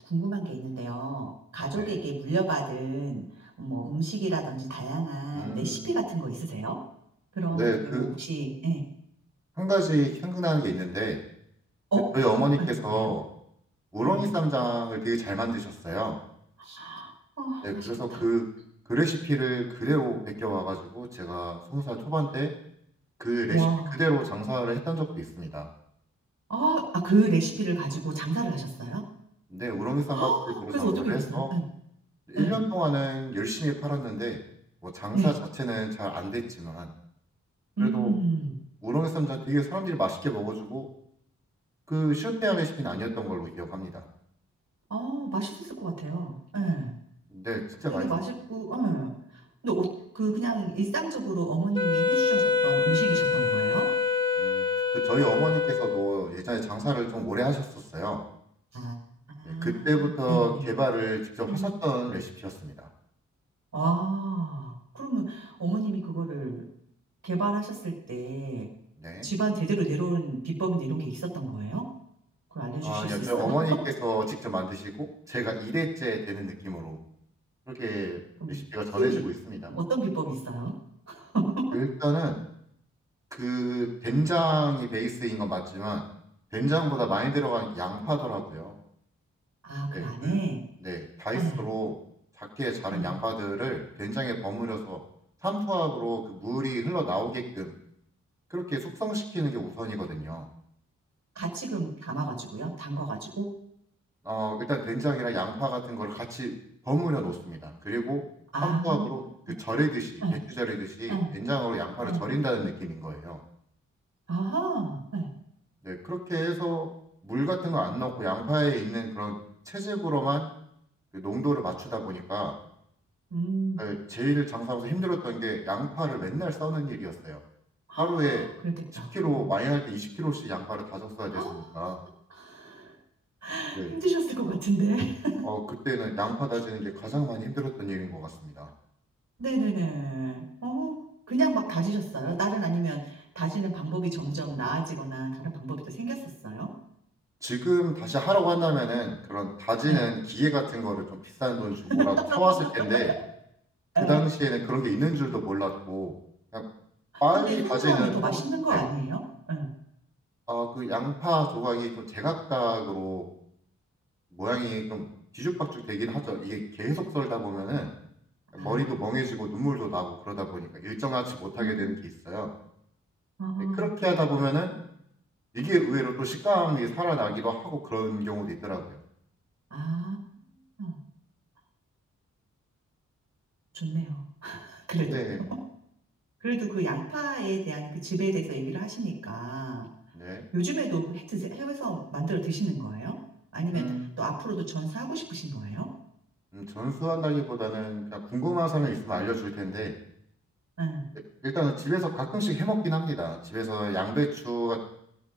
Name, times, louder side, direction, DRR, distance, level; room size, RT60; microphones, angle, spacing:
voice 1, 0.0-6.8 7.3-8.9 11.9-12.0 12.3-13.1 14.0-14.3 16.6-18.2 23.5-24.0 26.5-29.0 30.1-31.7 32.3-32.5 35.1-35.3 37.8-38.5 44.9-46.9 47.9-49.1 49.6-53.9 58.7-59.0 59.3-60.6 61.5-61.7 63.7-66.6 67.2-68.7 69.2-71.9 72.5-73.5 78.4-78.6 79.0-79.3 79.7-80.7 81.1-81.8 89.6-90.6 91.3-91.6 92.9-93.1 101.3-103.5 108.5-109.1 110.2-110.3 111.1-111.3 112.0-112.3 114.3-115.3 123.3-123.8 127.9-129.4 131.3-131.9 132.3-133.0 133.4-135.5 139.4-141.0 141.3-146.2 146.4-146.7 149.9-150.0 152.0-152.4 153.9-154.2 157.3-159.2 159.5-159.7 168.6-168.9 171.6-171.9 173.4-174.1 179.7-180.3 180.8-181.0 183.7-185.2 185.5-185.6 186.4-189.9 190.5-193.1 193.5-195.9 200.8-201.0, right 3 dB, 60° right, 0 dB, 6.3 m, -30 dB
voice 2, 5.3-5.9 7.5-8.1 9.6-11.2 12.1-13.3 13.9-16.2 17.6-18.4 18.9-22.5 23.2-23.6 23.9-25.7 29.5-30.3 30.8-31.5 32.3-34.4 34.8-36.9 37.8-38.1 38.8-40.8 41.9-44.0 47.3-48.1 54.4-54.6 55.0-58.2 59.4-62.7 69.0-69.3 72.8-73.7 74.0-77.0 77.7-78.2 78.5-79.1 79.5-79.7 81.7-82.3 83.3-86.0 86.5-88.7 89.9-90.4 90.8-91.9 92.4-95.0 95.4-97.7 98.5-100.4 104.2-106.5 106.9-108.2 108.6-109.2 109.6-110.2 110.5-113.4 115.8-116.9 117.2-119.4 119.7-120.5 121.1-122.5 123.8-127.4 128.0-128.5 128.9-132.0 133.7-133.9 135.4-135.6 135.8-138.7 144.2-144.7 147.4-153.1 154.1-156.1 156.5-156.6 157.2-158.4 158.7-158.8 160.5-163.3 164.3-165.0 165.3-167.9 168.5-171.9 172.3-172.5 173.7-174.7 175.5-179.0 185.0-185.4 190.1-190.4 193.7-194.1 196.5-199.9 201.4-204.8, right 1 dB, 10° right, -1 dB, 4.8 m, -29 dB
Wind instrument woodwind instrument, 51.7-56.3, left 6 dB, 15° left, 1.5 m, -25 dB
26.0 x 13.5 x 2.7 m, 0.71 s
cardioid pair, 50°, 31 cm